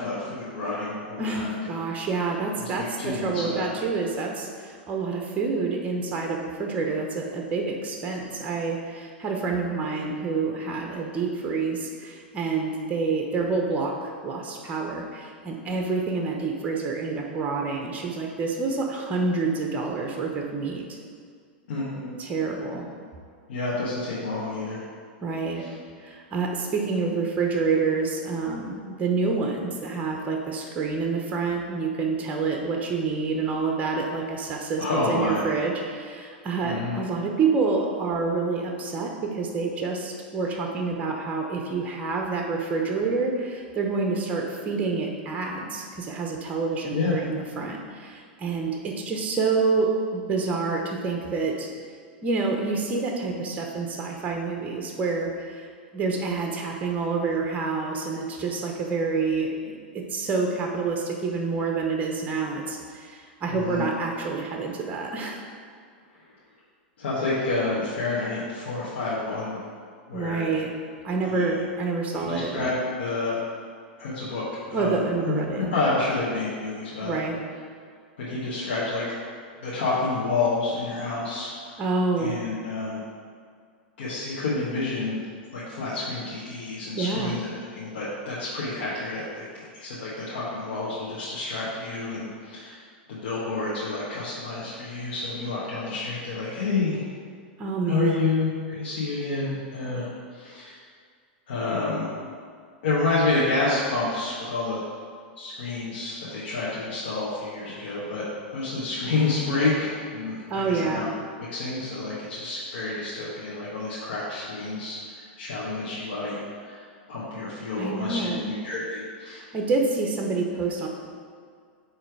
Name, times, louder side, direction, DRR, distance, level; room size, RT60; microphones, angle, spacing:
voice 1, 0.0-1.6 2.6-3.7 21.7-22.2 23.5-24.8 25.5-25.7 34.8-35.4 36.6-37.0 46.9-47.1 63.5-63.8 67.0-69.7 70.1-70.4 71.3-71.5 72.1-73.4 74.0-77.2 78.2-79.0 79.6-81.5 82.2-83.0 84.0-85.2 85.5-89.5 89.7-92.8 93.1-97.0 97.8-100.8 101.5-102.1 102.8-104.8 105.4-108.2 108.5-111.1 111.5-119.4, left 3 dB, 75° left, -8 dB, 1.4 m, -29 dB
voice 2, 1.2-21.0 22.2-22.9 25.2-25.7 26.0-51.7 52.2-55.7 55.9-65.4 70.1-70.7 71.0-72.7 74.7-75.7 77.0-77.4 81.8-82.4 87.0-87.4 97.6-98.3 110.5-111.1 117.8-118.4 119.5-120.9, right 4 dB, 25° right, 1 dB, 0.9 m, -28 dB
8.1 x 3.3 x 4.7 m, 2.1 s
hypercardioid pair, 110°, 6 cm